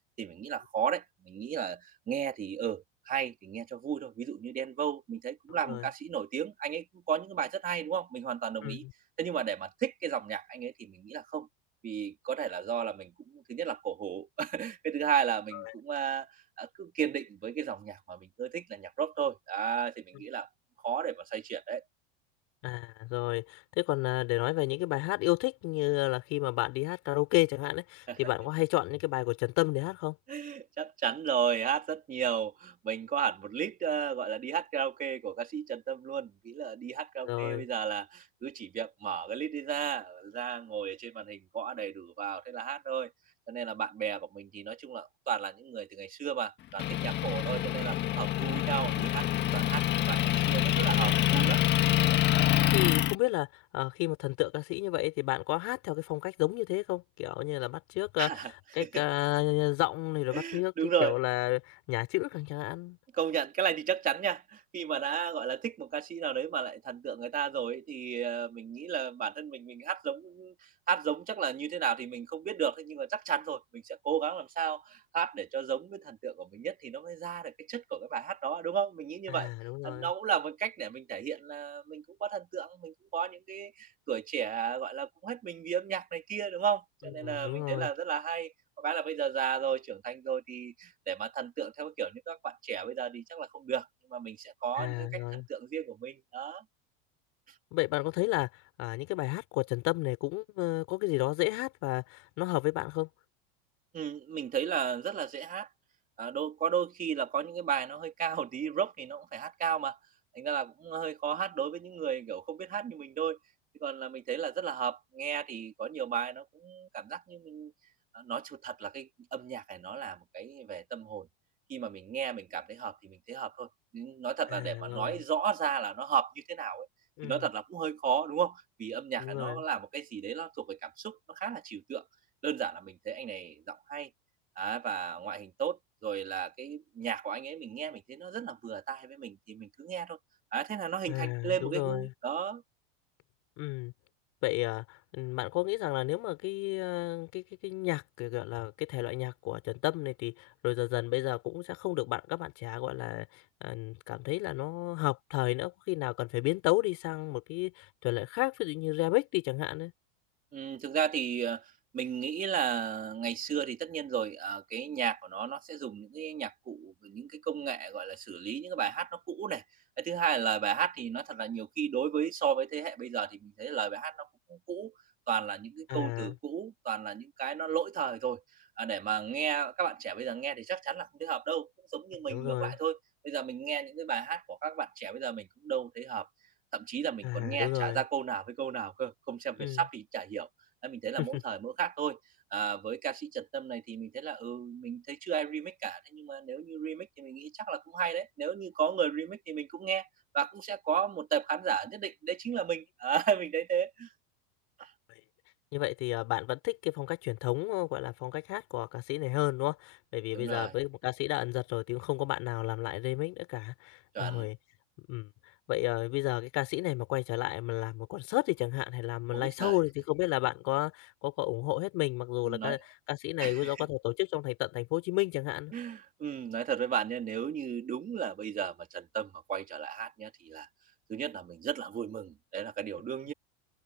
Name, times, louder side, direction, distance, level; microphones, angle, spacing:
voice 1, 0.2-8.8 9.2-11.5 11.8-20.5 20.8-21.8 28.1-28.2 30.3-43.1 43.5-51.6 58.2-58.5 58.8-59.0 60.3-61.2 63.1-79.5 79.8-88.5 88.8-96.6 103.9-105.7 106.2-110.0 110.3-113.4 113.8-117.7 118.1-121.3 121.7-126.9 127.2-132.1 132.4-134.1 134.6-140.2 140.5-142.6 160.5-169.6 170.0-175.0 175.3-178.4 178.8-183.0 183.2-186.3 186.7-190.5 190.8-192.2 192.5-200.1 200.3-204.1 204.8-204.9 210.3-210.7 214.1-214.5 219.3-219.8 222.4-222.8 223.4-223.9 225.7-230.7 231.1-233.3, right 8 dB, 25° right, 3.0 m, -34 dB
voice 2, 22.6-30.2 37.2-37.6 52.7-58.3 58.7-60.7 61.0-63.0 79.3-80.1 87.2-87.9 94.8-95.5 97.7-103.1 124.5-125.2 127.2-127.4 129.2-129.6 141.1-142.1 143.6-143.9 144.4-159.9 175.9-176.3 182.3-182.8 187.2-188.0 189.6-189.8 191.2-191.4 205.7-214.6 215.1-215.3 215.7-222.8 223.1-225.7, left 24 dB, 50° left, 4.8 m, -32 dB
Motor vehicle (road) / Engine, 46.8-53.2, left 14 dB, 35° left, 1.5 m, -26 dB
supercardioid pair, 135°, 33 cm